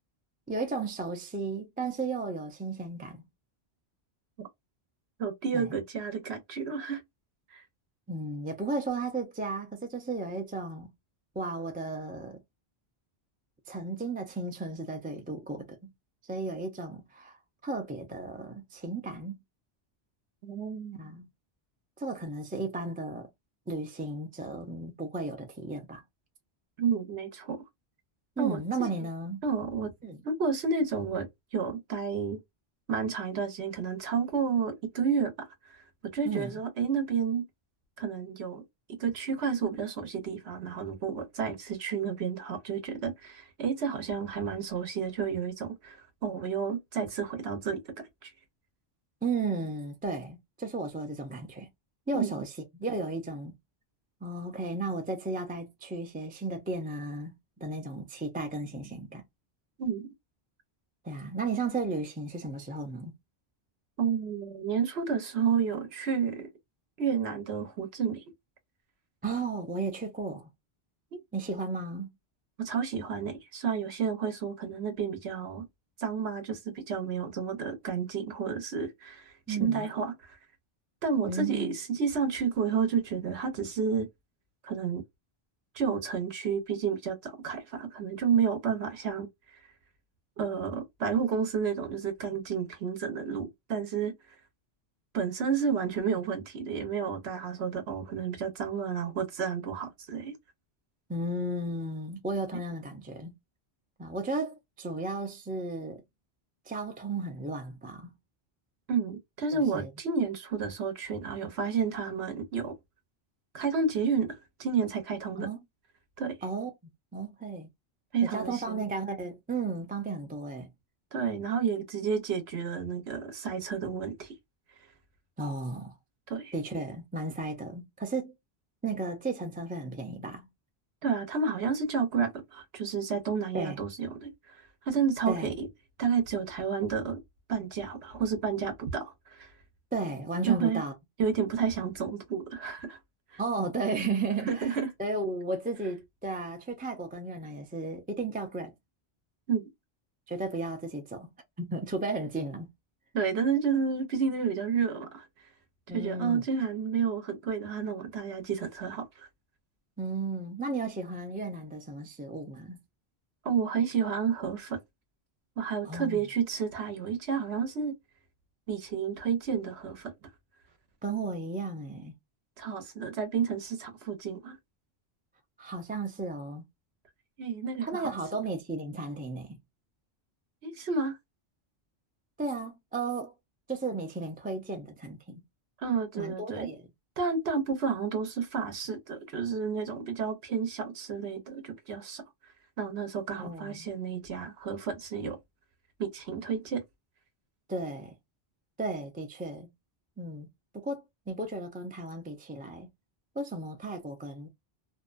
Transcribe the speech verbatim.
有一种熟悉，但是又有新鲜感。有第二个对，家的感觉吗？嗯，也不会说它是家，可是就是有一种，哇，我的曾经的青春是在这里度过的，所以有一种特别的情感哦，啊。这个可能是一般的旅行者嗯不会有的体验吧。嗯，没错。那我嗯，那么你自己，呢？嗯，我嗯如果是那种我有待蛮长一段时间，可能超过一个月吧，我就会觉得说，嗯诶，那边可能有一个区块是我比较熟悉的地方，然后如果我再一次去那边的话，我就会觉得，诶，这好像还蛮熟悉的，就会有一种，哦，我又再次回到这里的感觉。嗯，对，就是我说的这种感觉，又熟嗯，悉又有一种哦，OK，那我这次要再去一些新的店啊的那种期待跟新鲜感。嗯，对啊，那你上次旅行是什么时候呢？嗯，年初的时候有去越南的胡志明。哦，我也去过，你喜欢吗？我超喜欢诶、虽然有些人会说可能那边比较脏嘛，就是比较没有这么的干净或者是现代嗯化，但我自己嗯实际上去过以后就觉得它只是可能旧城区，毕竟比较早开发，可能就没有办法像呃百货公司那种就是干净平整的路，但是本身是完全没有问题的，也没有大家说的哦，可能比较脏乱啊或治安不好之类的。嗯，我有同样的感觉啊，我觉得主要是交通很乱吧，嗯，但是我就是今年初的时候去，然后有发现他们有开通捷运了，今年才开通的，哦对，哦，OK，非常的交通方面新，应该会嗯方便很多诶。对，然后也直接解决了那个塞车的问题，哦，的对，确蛮塞的，可是那个计程车费很便宜吧？对啊，他们好像是叫 Grab 吧，就是在东南亚都对是用的，它真的超便对宜，大概只有台湾的半价吧，或是半价不到，对，完就会全不到。有一点不太想走路了。哦，对，所以我自己对啊，去泰国跟越南也是一定叫 Grab，嗯，绝对不要自己走，除非很近了。对，但是就是毕竟那边比较热嘛。就觉得哦，嗯既然没有很贵的话，那我们大家计程车好了。嗯，那你有喜欢越南的什么食物吗？哦，我很喜欢河粉，我还有特别哦，去吃它，有一家好像是米其林推荐的河粉吧，跟我一样诶，超好吃的，在槟城市场附近嘛，好像是哦。诶，那个他很好吃，们有好多米其林餐厅呢。诶，是吗？对啊，呃，就是米其林推荐的餐厅，嗯，对蛮对对，多的耶。但大部分好像都是法式的，就是那种比较偏小吃类的就比较少。那我那时候刚好发哦，现那一家河粉是有米其林推荐，对对，的确，嗯。不过你不觉得跟台湾比起来，为什么泰国跟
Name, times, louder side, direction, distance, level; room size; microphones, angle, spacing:
voice 1, 0.5-3.2 5.5-5.7 8.1-10.9 11.3-12.4 13.7-15.9 16.3-19.4 21.0-21.2 22.0-23.3 23.7-26.0 28.4-29.4 30.0-30.2 36.2-36.5 49.2-51.7 52.1-53.5 54.2-59.2 61.0-63.1 69.2-70.5 71.3-72.1 79.5-79.9 81.3-81.7 101.1-103.3 104.0-106.0 106.7-108.1 109.5-109.9 115.4-115.6 116.4-116.7 117.1-117.7 118.2-120.7 125.4-125.9 126.5-128.3 128.8-130.5 133.5-133.8 135.3-135.5 139.9-140.9 143.4-148.7 150.3-151.3 151.6-152.7 155.9-156.4 160.0-162.8 165.8-166.2 171.0-172.1 175.6-176.7 177.8-179.6 182.4-183.3 183.7-185.4 186.2-186.9 193.4-193.9 197.7-198.1 198.8-199.7 200.2-202.9 203.4-204.5, right 3 dB, 15° right, 0.3 m, -34 dB
voice 2, 5.2-7.0 7.5-7.6 20.4-21.1 26.8-27.6 28.4-28.6 29.4-29.9 30.2-32.4 32.9-35.5 36.1-37.4 38.0-38.6 38.9-46.0 46.2-48.3 52.1-52.3 59.8-60.0 64.0-66.5 67.0-68.2 71.1-71.2 72.6-75.7 76.0-80.1 81.0-84.1 84.6-85.0 85.7-89.3 90.4-94.1 95.1-100.3 108.9-112.8 113.5-115.5 116.2-116.4 118.1-118.8 121.1-124.3 126.3-126.5 131.0-134.3 134.9-135.7 136.0-137.2 137.5-139.5 140.5-140.8 141.2-143.0 143.3-143.4 144.5-144.9 149.5-149.6 153.1-155.2 155.9-159.3 163.4-164.8 165.6-167.9 168.7-170.1 172.6-174.5 177.4-178.1 180.6-181.2 185.8-186.7 187.2-192.2 192.8-195.4 196.0-196.8, right 6 dB, 85° right, 1.0 m, -31 dB
2.6 x 2.2 x 2.4 m
omnidirectional pair, 1.0 m